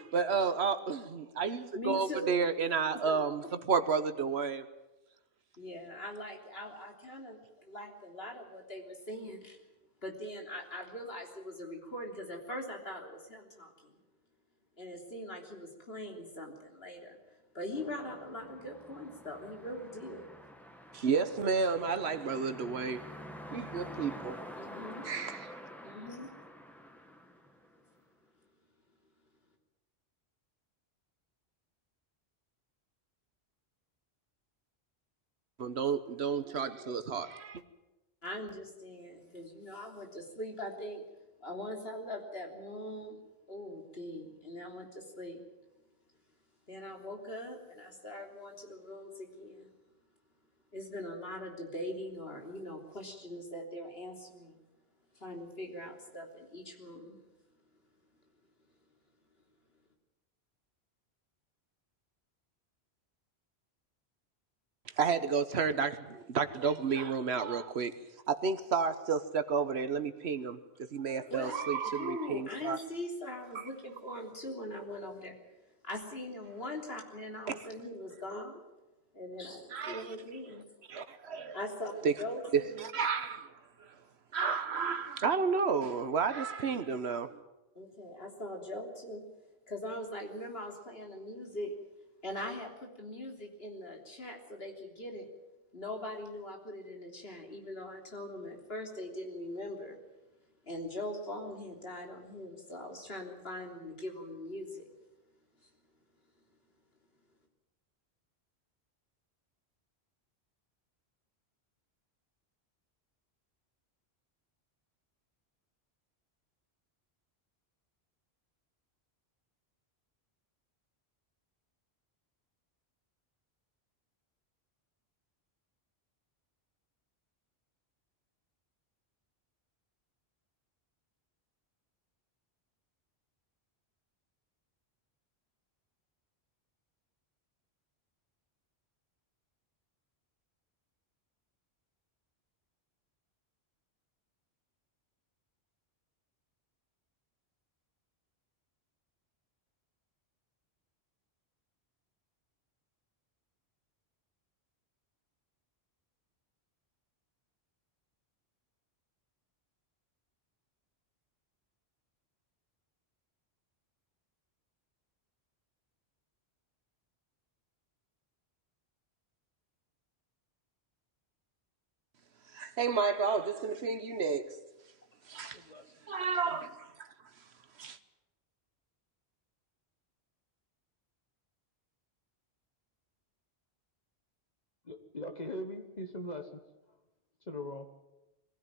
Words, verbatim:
But uh, I, I used to Me go too. over there and I um support Brother Dwayne. Yeah, I like. I, I kind of liked a lot of what they were saying, but then I, I realized it was a recording because at first I thought it was him talking, and it seemed like he was playing something later. But he brought out a lot of good points, though. He really did. Yes, ma'am. I like Brother Dwayne. He's good people. Don't don't charge it to his heart. I understand, because you know I went to sleep. I think uh, once I left that room, ooh, D, and I went to sleep. Then I woke up and I started going to the rooms again. It's been a lot of debating or you know questions that they're answering, trying to figure out stuff in each room. I had to go turn Doctor Doctor Dopamine room out real quick. I think Sar's still stuck over there. Let me ping him because he may have fell asleep. Should we ping Sar? I didn't see Sar. I was looking for him too when I went over there. I seen him one time and then all of a sudden he was gone. And then I see him again. I saw the ghost. I don't know. Well, I just pinged him though. Okay, I saw Joe too. Because I was like, remember I was playing the music. And I had put the music in the chat so they could get it. Nobody knew I put it in the chat, even though I told them at first they didn't remember. And Joe's phone had died on him, so I was trying to find him to give him the music. Hey, Michael, I was just going to ping you next. Y'all can hear me? Peace and blessings to the room.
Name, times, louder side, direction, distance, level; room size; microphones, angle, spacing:
voice 1, 0.0-4.6 20.9-23.0 23.5-24.4 25.0-25.5 35.6-37.6 65.0-67.9 68.3-72.8 77.5-77.6 79.7-80.0 80.9-81.6 82.0-82.1 82.5-82.6 82.9-83.5 84.3-87.4 172.5-174.6 175.3-175.6 176.1-177.1 177.8-178.0, right 5 dB, 80° right, 1.4 m, -31 dB
voice 2, 1.7-2.4 5.6-9.6 10.0-13.9 14.8-20.3 24.6-25.1 25.8-26.3 38.2-41.0 41.4-43.2 43.5-45.4 46.7-49.7 50.7-54.6 55.1-57.2 71.3-71.5 71.8-75.3 75.8-78.6 79.1-80.7 81.5-81.9 82.2-82.8 87.8-89.2 89.7-91.7 92.2-95.3 95.7-100.0 100.6-104.9, left 1 dB, 70° left, 3.7 m, -42 dB
Vehicle Car Passby Exterior Mono, 17.7-28.0, equal, ahead, 1.6 m, -48 dB
voice 3, 175.5-176.3 184.8-186.6 187.5-187.9, left 1 dB, 40° left, 1.4 m, -41 dB
22.0 x 16.0 x 9.2 m
omnidirectional pair, 1.1 m